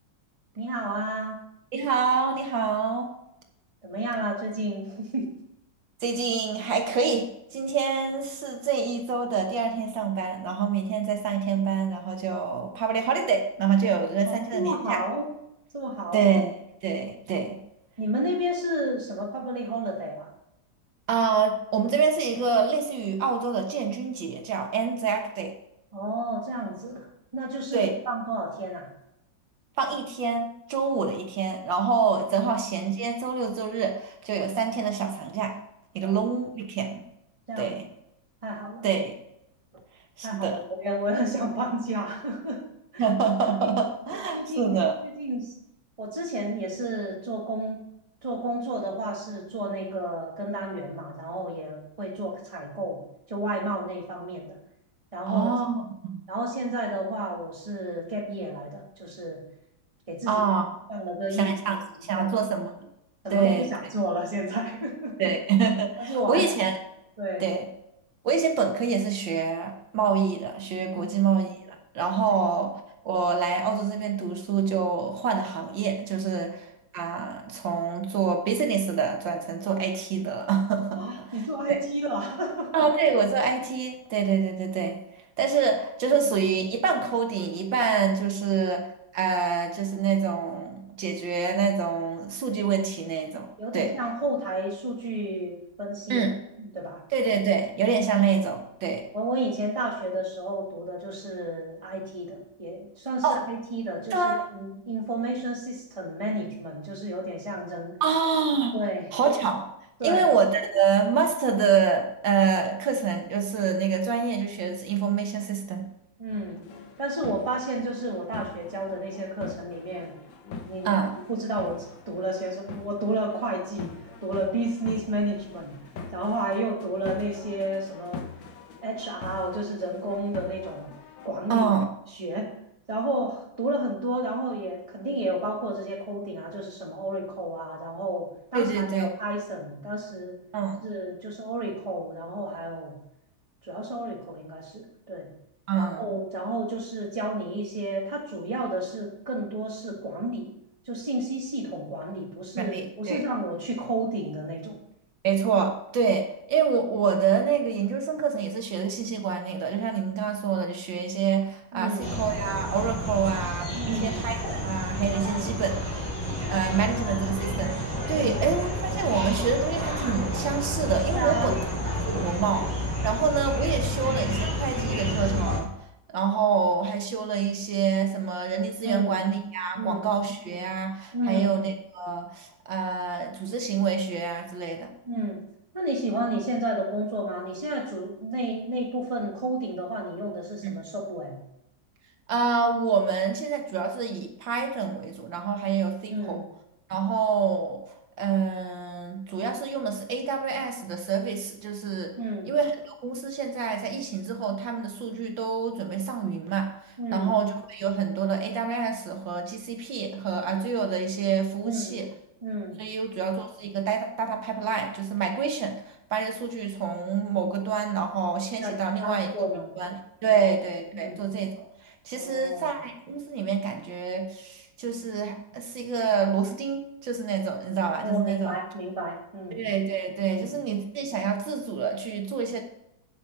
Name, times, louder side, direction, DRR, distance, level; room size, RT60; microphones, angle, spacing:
voice 1, 0.6-1.4 3.8-5.3 14.2-15.3 15.7-16.3 18.0-20.3 25.9-28.9 32.4-32.5 36.0-36.1 37.5-37.7 38.4-38.9 40.2-42.7 42.9-43.0 43.6-43.8 44.1-44.7 45.0-45.6 46.0-47.8 48.2-53.0 53.3-54.6 55.1-55.5 56.3-59.4 60.1-60.4 60.9-61.6 62.1-62.3 63.2-65.3 66.0-66.5 67.2-67.4 70.9-71.1 72.3-72.4 81.0-82.9 93.6-96.3 96.6-97.0 99.1-108.0 108.7-109.1 110.0-110.3 116.2-116.6 117.0-120.1 120.6-123.9 124.2-125.8 126.1-128.3 128.8-130.9 131.2-131.7 132.1-132.6 132.9-140.4 140.8-143.0 143.6-145.3 145.8-150.5 150.9-154.8 161.7-162.2 163.7-164.3 165.2-165.6 168.1-168.5 171.1-171.5 178.8-179.2 179.8-180.1 181.1-181.4 185.1-185.4 185.7-191.4 196.1-196.4 202.2-202.5 207.0-207.3 211.6-212.0 212.4-212.8 218.6-219.8 220.2-220.4 220.9-221.3 222.2-222.8 228.0-229.7 230.2-230.6, right 1 dB, 20° right, 0 dB, 1.7 m, -31 dB
voice 2, 1.7-3.1 6.0-15.0 16.1-16.5 16.8-17.6 21.1-25.5 27.7-27.9 29.8-35.6 36.0-37.0 37.6-37.9 38.8-39.2 40.2-40.6 43.0-45.0 55.3-56.2 60.3-60.7 61.4-62.7 63.3-63.7 65.2-66.7 67.4-67.7 68.2-72.8 73.1-81.8 82.7-85.0 85.4-88.9 89.1-93.5 93.7-93.9 96.1-96.3 97.1-99.0 103.2-103.4 104.1-104.4 108.0-108.8 109.1-109.7 110.0-115.9 120.9-121.1 131.5-131.9 138.5-139.1 140.5-140.9 145.7-146.2 152.6-153.2 155.2-165.8 166.5-171.6 172.0-175.8 176.1-184.9 190.6-190.7 192.3-196.4 196.9-197.8 198.2-202.1 202.5-212.1 212.8-219.3 219.8-220.0 220.2-228.5 229.5-232.6, right 6 dB, 80° right, 4 dB, 1.9 m, -26 dB
sound 1, 116.3-131.3, left 4 dB, 85° left, 1.8 m, -42 dB
sound 2, 162.0-175.6, equal, 30° left, 3.2 m, -30 dB
9.1 x 8.1 x 4.3 m, 0.81 s
omnidirectional pair, 2.0 m